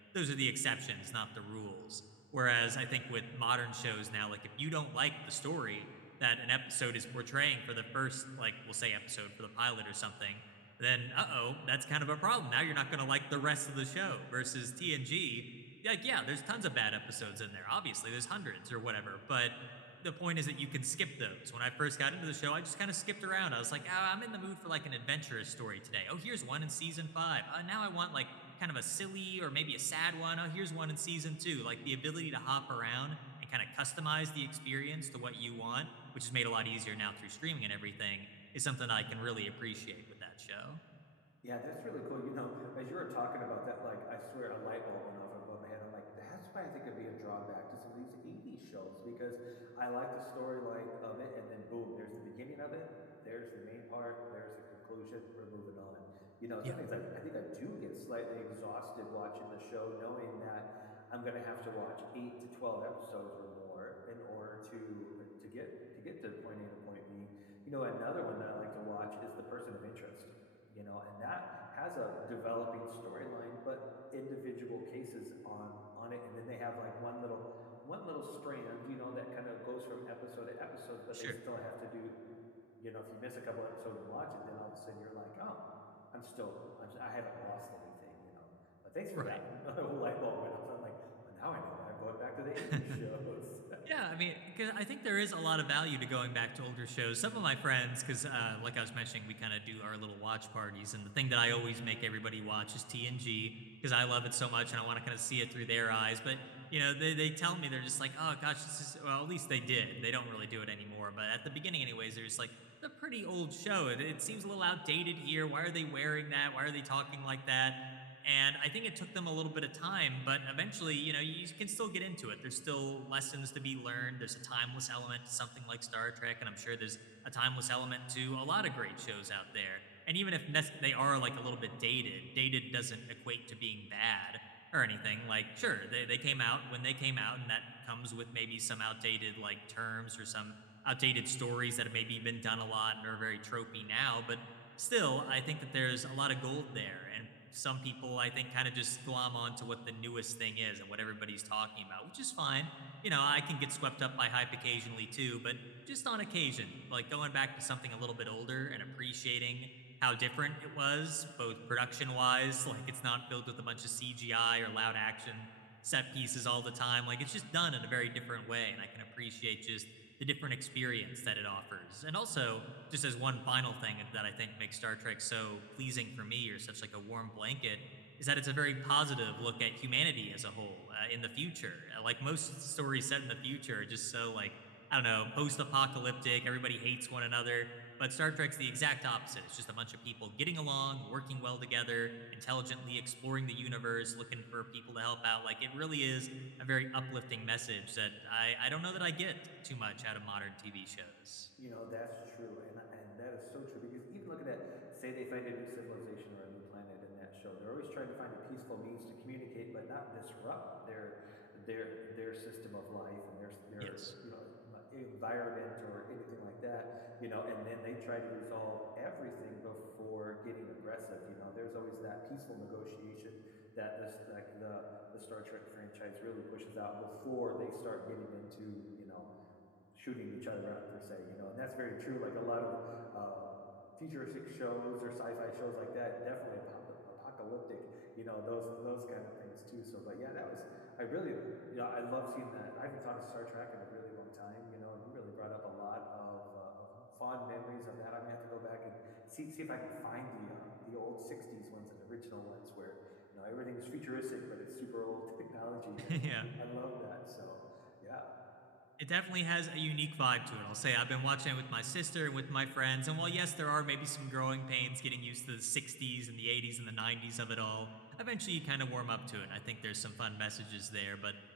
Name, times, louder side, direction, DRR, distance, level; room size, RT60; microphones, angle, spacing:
voice 1, 0.1-2.0 2.3-5.9 6.2-10.4 10.8-15.4 15.8-19.5 20.0-28.3 28.6-33.2 33.5-35.9 36.1-38.3 38.5-40.8 56.6-56.8 81.1-81.4 89.1-89.3 92.6-93.0 93.9-103.5 103.8-112.5 112.8-117.8 118.2-127.0 127.2-129.8 130.1-134.4 134.7-140.5 140.8-144.4 144.8-147.3 147.5-152.7 153.0-155.6 155.9-159.7 160.0-165.5 165.8-169.8 170.2-172.6 172.9-177.8 178.2-184.5 184.9-187.7 188.0-196.3 196.6-199.4 199.6-201.5 213.8-214.1 256.1-256.5 259.0-271.4, right 6 dB, 85° right, 13 dB, 0.8 m, -37 dB
voice 2, 41.4-52.9 53.2-56.0 56.4-60.6 61.1-65.7 66.0-67.3 67.7-70.1 70.7-71.4 71.7-73.8 74.1-82.1 82.8-85.6 86.1-88.5 88.8-90.9 91.2-93.4 93.7-93.8 201.6-224.8 225.1-229.2 230.0-233.5 234.0-241.4 241.7-252.9 253.3-255.2 255.5-257.6 258.0-258.3, left 1 dB, 50° left, 1 dB, 2.6 m, -45 dB
25.0 x 15.5 x 8.6 m, 2.6 s
head